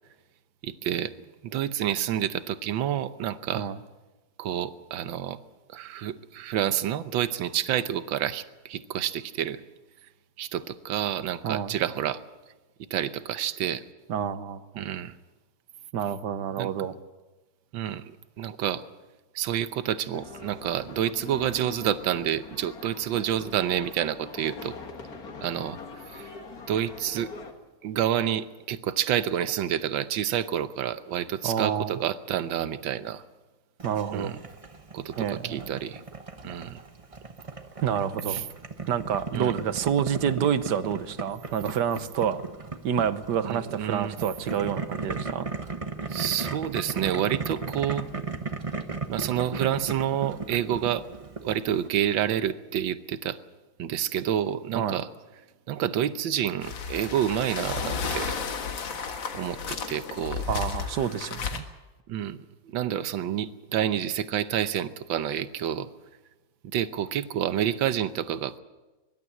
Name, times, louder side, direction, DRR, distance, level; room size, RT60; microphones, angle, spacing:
voice 1, 0.6-1.1 1.4-3.7 4.4-5.4 5.7-9.6 10.4-12.2 12.9-13.8 14.8-15.1 16.6-16.7 17.7-18.1 18.4-18.8 19.3-24.8 25.4-25.8 26.1-26.3 26.7-27.3 27.8-33.2 34.1-34.4 34.9-36.0 36.4-36.8 38.3-38.4 39.3-39.5 43.4-44.1 46.1-48.1 49.1-51.0 51.4-53.4 53.8-55.1 55.7-58.4 59.3-60.5 62.1-62.4 62.7-65.9 66.7-68.6, right 10 dB, 85° right, 13 dB, 1.6 m, -28 dB
voice 2, 11.4-11.8 14.1-14.8 15.9-16.9 31.4-32.0 33.8-34.4 35.2-35.7 37.8-38.5 38.9-42.4 42.8-45.5 54.7-55.0 60.5-61.6, right 8 dB, 65° right, 13 dB, 1.5 m, -28 dB
sound 1, 20.1-27.5, left 4 dB, 50° left, 2.1 m, -43 dB
Boiling, 33.8-51.9, right 4 dB, 25° right, 0.8 m, -36 dB
sound 2, 56.6-61.6, left 6 dB, 85° left, 2.3 m, -33 dB
23.0 x 12.5 x 9.7 m, 1.2 s
omnidirectional pair, 2.0 m